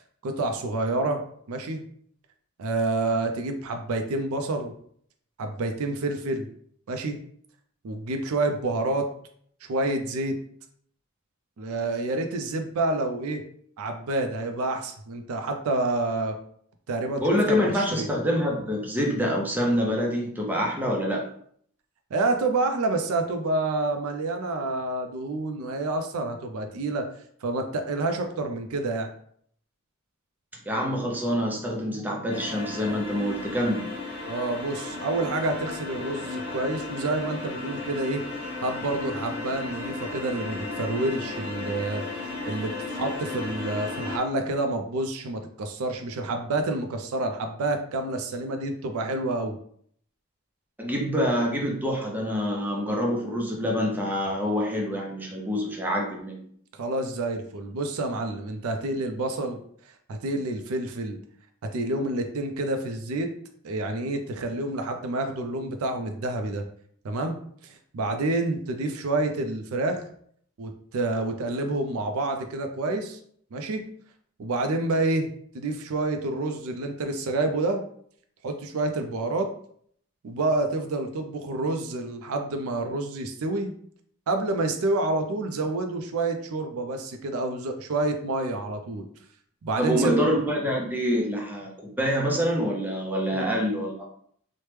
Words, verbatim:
قطع صغيرة، ماشي. آه تجيب حبيتين بصل، حبيتين فلفل، ماشي. وتجيب شوية بهارات، شوية زيت. آه يا ريت الزيت بقى لو ايه عباد هيبقى احسن، انت حتى تقريبا بقول لك ايه، شفتك ما ينفعش بتشوي. استخدمها ب- بزبده او سمنه بلدي تبقى احلى ولا لا؟ هي هتبقى احلى بس هتبقى مليانة دهون، وهي اصلا هتبقى تقيلة، فما تقلهاش اكتر من كده يعني. يا عم خلصانه، هستخدم زيت عباد الشمس زي ما انت ما قلت، كمل. اه بص، اول حاجه هتغسل الرز كويس، وزي ما انت بتقول كده ايه، هات برضو الحبايه النضيفه كده اللي ما بتفرولش، اللي اللي بتتحط في ال- في الحله كده، ما تبوظش ما تتكسرش، مش الحبات المكسره، الحبايه الكامله السليمه دي بتبقى حلوه قوي. اجيب اجيب الضحى ده، انا مجربه في الرز بلبن فهو حلو يعني، مش هيبوظ مش هيعجب مني. خلاص زي الفل. بص يا معلم، انت هتقلي البصل، هتقلي الفلفل، هتقليهم الاتنين كده في الزيت، يعني ايه، تخليهم لحد ما ياخدوا اللون بتاعهم الذهبي ده. تمام. بعدين تضيف شوية الفراخ وت... وتقلبهم مع بعض كده كويس، ماشي. وبعدين بقى ايه، تضيف شوية الرز اللي انت لسه جايبه ده، تحط شوية البهارات، وبقى تفضل تطبخ الرز لحد ما الرز يستوي. قبل ما يستوي على طول زوده شوية شوربة بس كده، او ز... شوية مية على طول. طب بعدين سيبه. ومقدار الميه ده قد ايه؟ لح- كوبايه مثلا ولا ولا اقل ولا؟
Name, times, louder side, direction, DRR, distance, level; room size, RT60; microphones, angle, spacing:
voice 1, 0.2-1.8 2.6-4.7 5.4-6.5 6.9-7.2 7.8-9.1 9.6-10.4 11.6-13.4 13.8-16.4 16.9-18.1 22.1-27.1 27.4-29.1 34.3-38.2 38.6-49.6 56.7-59.6 60.1-61.2 61.6-63.3 63.6-66.6 67.0-70.0 70.6-73.2 73.5-73.9 74.4-75.3 75.5-77.8 78.4-79.5 80.2-83.7 84.3-89.0 89.6-90.2 93.3-93.4, right 2 dB, 80° right, 6 dB, 0.4 m, -28 dB
voice 2, 17.2-21.3 30.7-33.9 50.8-56.4 89.8-94.0, equal, 10° right, -1 dB, 0.5 m, -26 dB
sound 1, 32.3-44.2, left 2 dB, 50° left, 0.7 m, -35 dB
3.0 x 2.1 x 3.2 m, 0.62 s
head